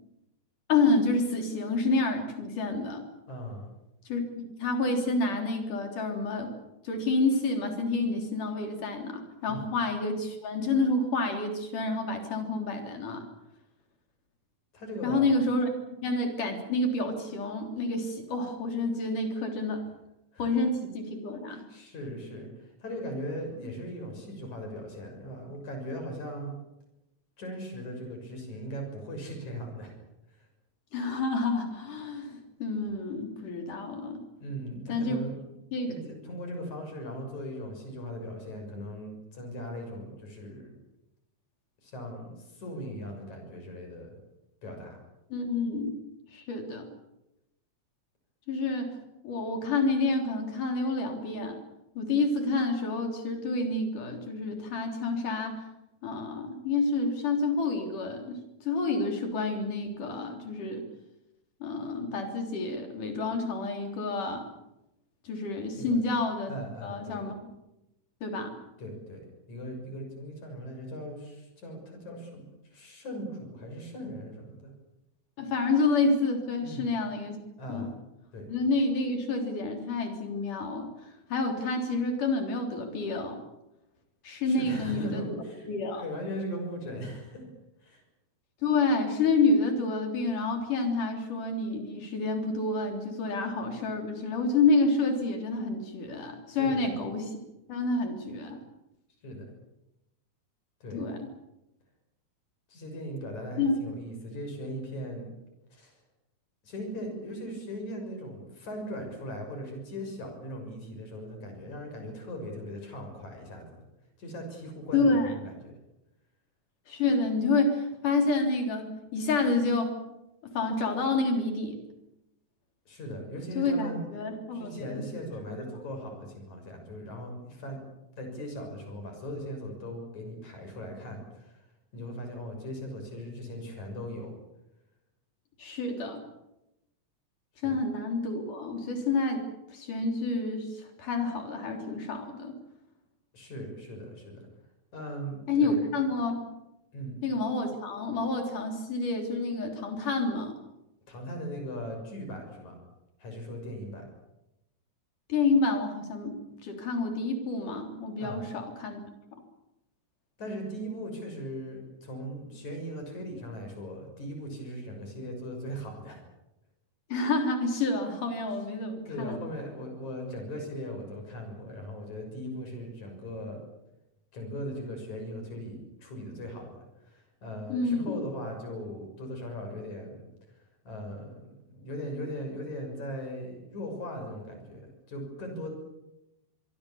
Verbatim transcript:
嗯，就是死刑是那样儿呈现的，嗯就是他会先拿那个叫什么，就是听音器嘛，先听你的心脏位置在哪，然后嗯，画一个圈，真的是画一个圈，然后把枪口摆在那。他这然后那个个时候阮经天的感那个表情，那个戏，哦，我真的觉得那一刻真的浑身起鸡皮疙瘩。是是，他这个感觉也是一种戏剧化的表现，是吧？我感觉好像真实的这个执行应该不会是这样的。嗯，不知道了。嗯，他可但这能这个，通过这个方式，然后做一种戏剧化的表现，可能增加了一种就是像宿命一样的感觉之类的表达。嗯嗯，是的，就是我我看那电影可能看了有两遍。我第一次看的时候，其实对那个就是他枪杀，呃，应该是杀最后一个，最后一个是关于那个就是，嗯、把自己伪装成了一个就是信一个，教的嗯嗯，那个叫什对么，对吧？对对，一个一个那个叫什么来着？叫叫他叫什么圣主还是圣人什么的？反正就类似，对，是那嗯样的一个角啊，色。对，我觉得那那个设计简直太精妙了。还有他其实根本没有得病，是是的，那个女的得的病。对，完全是个误诊。对，是那女的得了病，然后骗他说你你时间不多了，你去做点好事儿吧之类。我觉得那个设计也真的很绝，虽然有点是狗血，但真的很绝。是的，对，对，这些电影表达的还是挺有意思。这些悬疑片，悬疑片，尤其是悬疑片那种翻转出来或者是揭晓那种谜题的时候，那种感觉让人感觉特别特别的畅快，一下子就像醍醐灌顶那种对，感觉。是的，你就会发现那个一下子就仿找到那个谜底，是的，尤其是就会感他们觉之特别前的线索埋的足够好的情况下，就是然后一翻在揭晓的时候，把所有的线索都给你排出来看，你就会发现哦，这些线索其实之前全都有。是的。真的是，很难得。我觉得现在悬疑剧拍的好的还是挺少的。是是的，是的，嗯，哎，你有对，看过嗯，那个王宝强王宝强系列，就是那个《唐探》吗？唐探的那个剧版是吗？还是说电影版？电影版我好像只看过第一部嘛，我比较嗯，少看的少。但是第一部确实从悬疑和推理上来说，第一部其实是整个系列做的最好的。是的，后面我没怎么对，后看。面我我整个系列我都看过，然后我觉得第一部是整个整个的这个悬疑和推理处理的最好的。呃，之后的嗯，话就多多少少有点，呃，有点有点有点在弱化的那种感觉，就更多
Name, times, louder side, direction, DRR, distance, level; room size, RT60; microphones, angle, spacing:
voice 1, 0.7-3.0 4.1-6.5 6.8-13.2 15.0-15.7 16.0-19.8 20.4-21.6 30.9-34.2 34.9-35.2 35.7-35.9 45.3-46.0 46.3-46.9 48.5-48.9 49.2-51.6 52.0-55.6 56.0-60.8 61.6-64.5 65.2-66.6 66.8-67.3 68.2-68.6 75.4-77.4 77.7-77.9 78.5-80.9 81.3-83.4 84.2-86.0 88.6-97.4 97.7-98.6 100.9-101.3 103.6-103.7 114.9-115.4 116.9-120.0 120.5-121.8 123.5-125.0 125.5-125.6 135.6-136.2 137.6-142.5 145.5-146.4 147.2-150.5 155.3-159.0 167.1-169.4 177.7-178.2, left 3 dB, 90° left, 4 dB, 5.2 m, -29 dB
voice 2, 3.3-3.7 9.5-9.6 14.7-15.3 20.3-20.6 21.5-26.5 27.4-29.9 34.4-35.4 35.9-40.7 41.8-44.2 44.6-45.0 65.8-66.0 66.5-67.3 68.8-69.2 69.5-74.6 76.6-76.9 77.6-77.9 78.3-78.5 84.4-85.7 85.9-87.4 87.8-88.0 96.6-97.0 99.2-99.5 100.8-101.1 102.7-105.4 105.7-106.0 106.6-113.8 114.2-115.7 122.9-124.1 124.5-127.8 128.2-131.6 131.9-134.3 137.6-137.8 143.3-144.5 144.9-145.8 146.9-147.2 151.1-152.8 153.2-154.0 158.2-158.4 160.4-166.2 169.1-173.6 174.3-180.2 180.8-181.4 181.7-185.7, equal, 65° left, 4 dB, 7.8 m, -39 dB
25.0 x 23.0 x 7.2 m, 0.91 s
omnidirectional pair, 3.5 m